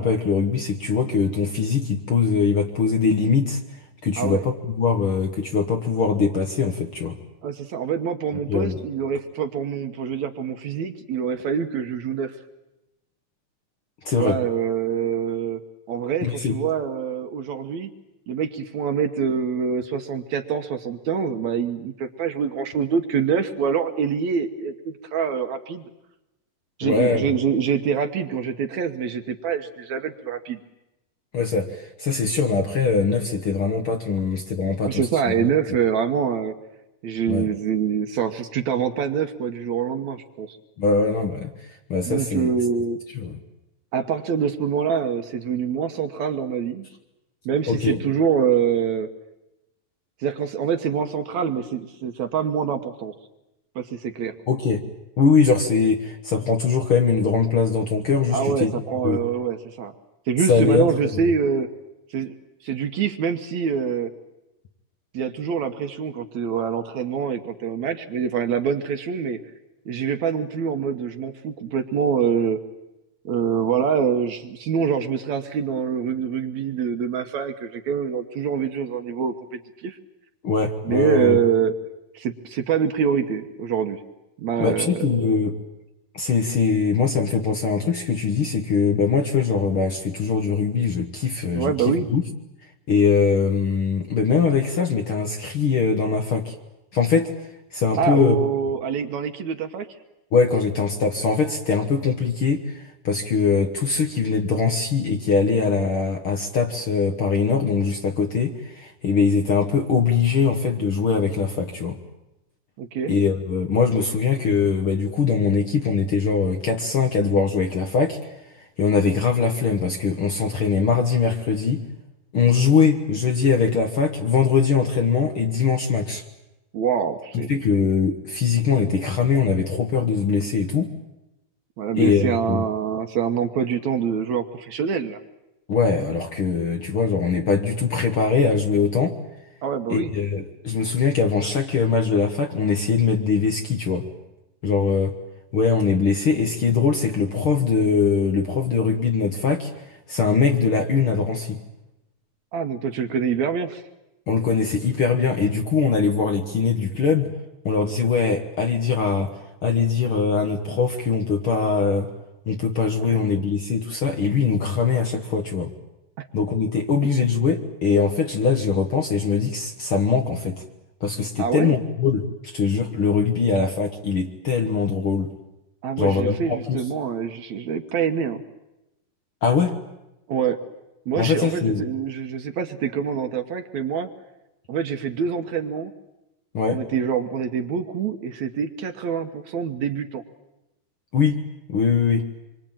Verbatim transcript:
avec le rugby, c'est que tu vois que ton physique, il te pose, il va te poser des limites que tu Ah vas pas ouais. pouvoir, euh, que tu vas pas pouvoir dépasser, en fait, tu vois. Ouais, c'est ça. En fait, moi, pour Donc, mon poste, euh, il aurait enfin, pour mon pour je veux dire, pour mon physique, il aurait fallu que je joue neuf. Tu c'est vrai. vois? Heu, en vrai, Mais quand tu c'est, vois, heu, aujourd'hui, les mecs qui font un mètre soixante-quatorze soixante-quinze, bah, ils ils peuvent pas jouer grand chose d'autre que neuf ou alors ailier et être ultra, heu, rapide. J'ai j'ai ouais, j'ai j'ai été rapide quand j'étais treize, mais j'étais pas j'étais jamais le plus rapide. ouais, ça, ça c'est sûr, mais après, euh, neuf, c'était vraiment pas ton, c'était vraiment pas Ouais, ton c'est ça. style. Et neuf, heu, vraiment, heu, je Ouais. c'est ça, parce que tu t'inventes pas neuf, quoi, du jour au lendemain, je pense. Bah, ouais, non, bah, bah, ça, Donc, c'est c'est heu, sûr. à partir de ce moment-là, heu, c'est devenu moins central dans ma vie, même si Ok. c'est toujours, heu, c'est-à-dire qu'en en fait, c'est moins central, mais c'est c'est ça a pas moins d'importance. Je sais pas si c'est clair? Ok. Oui, oui, genre, c'est, ça prend toujours quand même une grande place dans ton cœur, juste Ah tu ouais, t'es ça dit prend, que heu, ouais, c'est ça. C'est ça juste que allait maintenant je être. sais, heu, c'est c'est du kiff, même si, heu, il y a toujours la pression quand tu es à l'entraînement et quand tu es au match, mais enfin de la bonne pression, mais j'y vais pas non plus en mode je m'en fous complètement, heu heu, voilà, heu, je sinon genre je me serais inscrit dans le rug rugby de de ma fac, j'ai quand même toujours envie de jouer dans un niveau compétitif, Ouais, ouais, mais ouais, ouais. heu, c'est c'est pas mes priorités aujourd'hui. Bah, tu Bah, sais que euh, c'est, c'est, moi, ça me fait penser à un truc, ce que tu dis, c'est que, bah, moi, tu vois, genre, bah, je fais toujours du rugby, je kiffe, euh, je ouais, bah kiffe oui. de ouf. Et euh, bah, même avec ça, je m'étais inscrit euh, dans ma fac. Enfin, en fait, c'est un peu, Ah, euh, au à l'é dans l'équipe de ta fac? ouais, quand j'étais en STAPS. En fait, c'était un peu compliqué parce que euh, tous ceux qui venaient de Drancy et qui allaient à la à STAPS euh, Paris Nord, donc juste à côté, et ben ils étaient un peu obligés en fait de jouer avec la fac, tu vois. OK. Et euh, moi, je me souviens que bah, du coup, dans mon équipe, on était genre euh, quatre cinq à devoir jouer avec la fac. Et on avait grave la flemme parce qu'on s'entraînait mardi, mercredi. On jouait jeudi avec la fac, vendredi entraînement et dimanche match. Waouh, Ce qui c'est fait que physiquement, on était cramé, on avait trop peur de se blesser et tout. ouais, mais Et c'est euh, un c'est un emploi du temps de joueur professionnel, là. ouais, alors que tu vois, genre, on n'est pas du tout préparé à jouer autant. Ah ouais, bah Et oui. euh, je me souviens qu'avant chaque match de la fac, on essayait de mettre des vesquis, tu vois. Genre, euh, ouais, on est blessé. Et ce qui est drôle, c'est que le prof de, le prof de rugby de notre fac, c'est un mec de la une à Drancy. Ah, donc toi, tu le connais hyper bien? On le connaissait hyper bien. Et du coup, on allait voir les kinés du club. On leur disait, ouais, allez dire à, allez dire euh, à notre prof qu'on peut pas, euh, on peut pas jouer, on est blessé, tout ça. Et lui, il nous cramait à chaque fois, tu vois. Donc, on était obligé de jouer. Et en fait, là, j'y repense et je me dis que ça me manque, en fait. Parce que c'était Ah ouais? tellement drôle. Je te jure, le rugby à la fac, il est tellement drôle. Ah moi, Genre, j'ai vraiment, fait en plus. justement, heu, j j'avais pas aimé, hein. Ah ouais? Ouais. Moi, En je fait, en ça, fait, c'est. je je je sais pas c'était comment dans ta fac, mais moi, en fait, j'ai fait deux entraînements. On Ouais. était genre on était beaucoup et c'était quatre-vingts de débutants. Oui, oui, oui, oui.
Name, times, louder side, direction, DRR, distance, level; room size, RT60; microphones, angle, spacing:
voice 1, 0.0-3.6 4.0-7.2 8.5-8.8 14.0-14.4 16.2-16.6 26.8-27.2 31.3-35.5 37.3-37.5 40.8-41.5 41.9-42.5 43.1-43.4 47.6-48.0 54.5-54.8 55.2-59.2 60.4-60.9 80.4-81.4 84.6-85.6 86.1-92.2 92.9-96.5 96.9-97.3 97.7-98.4 100.3-112.0 113.1-118.2 118.8-121.8 122.3-126.2 127.5-130.9 131.9-132.6 135.7-139.2 139.9-144.1 144.6-145.2 145.5-151.6 154.3-157.3 157.7-162.1 162.5-165.7 166.3-170.6 171.0-175.3 176.0-176.8 179.4-179.8 181.2-181.8 186.5-186.8 191.1-191.4 191.7-192.3, left 5 dB, 50° left, 5 dB, 1.7 m, -22 dB
voice 2, 7.4-12.4 14.1-15.6 15.9-17.9 18.3-25.8 26.8-30.6 34.8-36.6 37.0-40.6 42.0-43.0 43.9-46.9 47.5-49.1 50.2-53.1 53.8-54.4 58.3-59.9 60.3-61.7 62.1-62.4 62.6-64.1 65.1-69.4 69.9-72.6 73.3-80.0 80.8-81.7 82.1-84.0 84.4-85.3 91.5-92.1 98.0-99.9 112.8-113.1 126.7-127.5 128.8-128.9 131.8-135.2 139.6-140.1 152.5-153.8 163.0-163.2 166.2-166.3 171.4-171.8 175.8-178.4 180.3-180.6 181.1-184.1 184.7-185.9 186.7-190.2, right 7 dB, 65° right, 7 dB, 2.1 m, -25 dB
26.5 x 24.0 x 8.9 m, 0.93 s
omnidirectional pair, 4.0 m